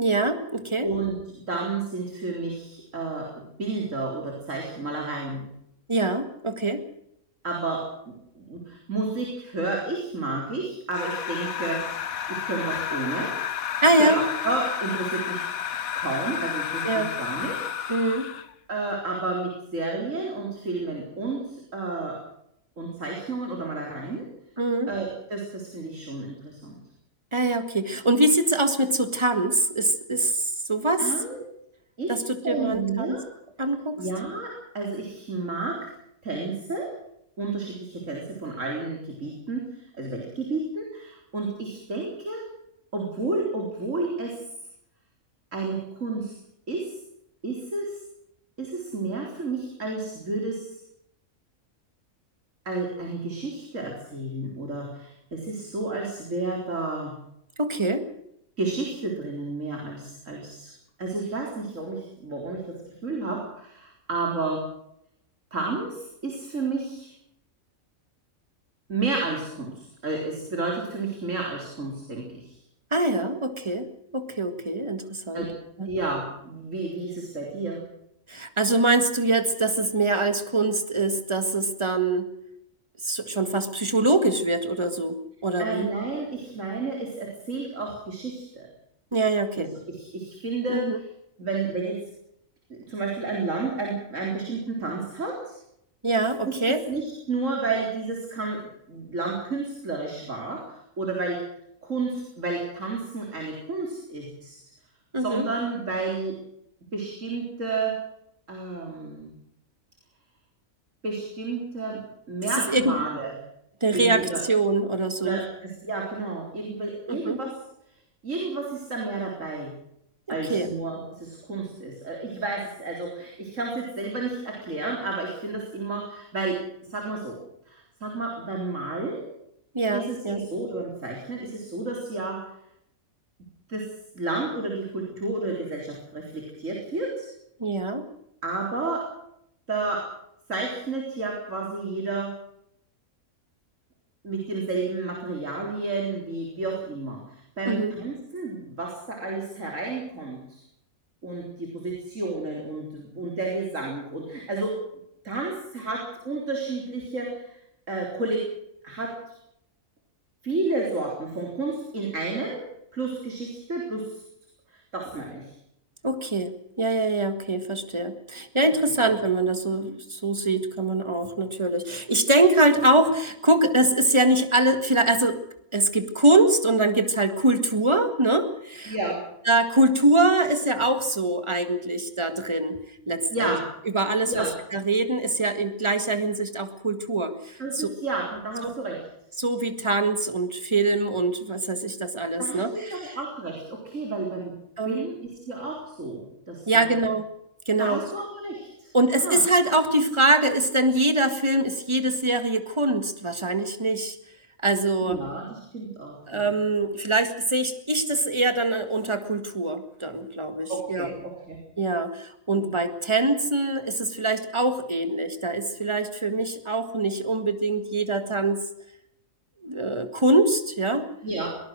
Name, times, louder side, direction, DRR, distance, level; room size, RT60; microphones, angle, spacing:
voice 1, 0.0-0.9 5.9-6.8 13.8-14.2 16.8-17.1 17.9-18.3 24.6-24.9 27.3-30.3 30.7-31.1 32.1-33.1 33.6-34.0 57.6-58.0 72.9-73.9 74.1-75.5 75.8-75.9 78.3-82.3 83.0-85.1 85.4-85.9 89.1-89.7 90.7-91.0 96.0-96.8 105.1-105.5 112.7-112.9 113.8-115.4 117.1-117.4 120.5-120.7 129.7-130.4 137.6-138.0 147.6-147.9 166.0-175.4 175.7-178.9 179.4-182.8 183.1-183.5 183.9-184.5 184.7-187.9 188.6-188.7 189.4-192.9 194.8-195.1 196.7-197.2 197.6-198.0 198.9-204.2 204.6-205.2 206.3-211.1 211.8-218.6 219.6-221.0, right 2 dB, 20° right, 9 dB, 1.8 m, -23 dB
voice 2, 0.8-5.5 7.4-11.8 12.3-13.3 14.0-15.4 15.9-17.7 18.7-22.2 22.8-24.3 24.9-26.8 31.0-31.4 32.0-32.1 32.4-33.2 34.0-35.9 36.2-36.9 37.4-39.6 40.0-42.4 42.9-44.4 45.5-46.3 46.7-46.9 47.4-48.0 48.6-50.8 52.7-57.1 58.6-60.7 61.0-64.6 65.5-67.1 68.9-72.6 75.3-75.5 75.8-77.8 85.6-88.7 89.6-91.1 91.4-92.0 92.7-95.6 96.4-98.6 98.9-101.4 101.8-104.6 105.2-106.3 106.9-108.0 108.5-109.3 111.0-112.0 112.3-113.4 113.9-114.4 115.2-117.5 118.2-119.7 120.3-126.6 126.9-127.4 127.7-129.3 129.9-132.4 133.7-133.9 134.1-137.3 138.4-139.1 139.7-140.0 140.5-142.3 144.2-150.6 151.2-154.8 155.2-157.6 157.9-158.4 158.8-159.3 160.4-162.6 162.9-164.2 164.7-165.5 178.9-179.2 183.3-183.6 184.3-184.5 187.6-189.0 192.4-194.5 194.8-197.0 197.8-198.9 199.2-199.4 205.0-206.6 210.7-211.6 212.5-212.7 221.2-221.5, right 3 dB, 65° right, 0 dB, 4.3 m, -31 dB
sound 1, 10.9-18.5, left 8 dB, 80° left, 1.4 m, -31 dB
22.5 x 19.5 x 6.3 m, 0.76 s
omnidirectional pair, 1.5 m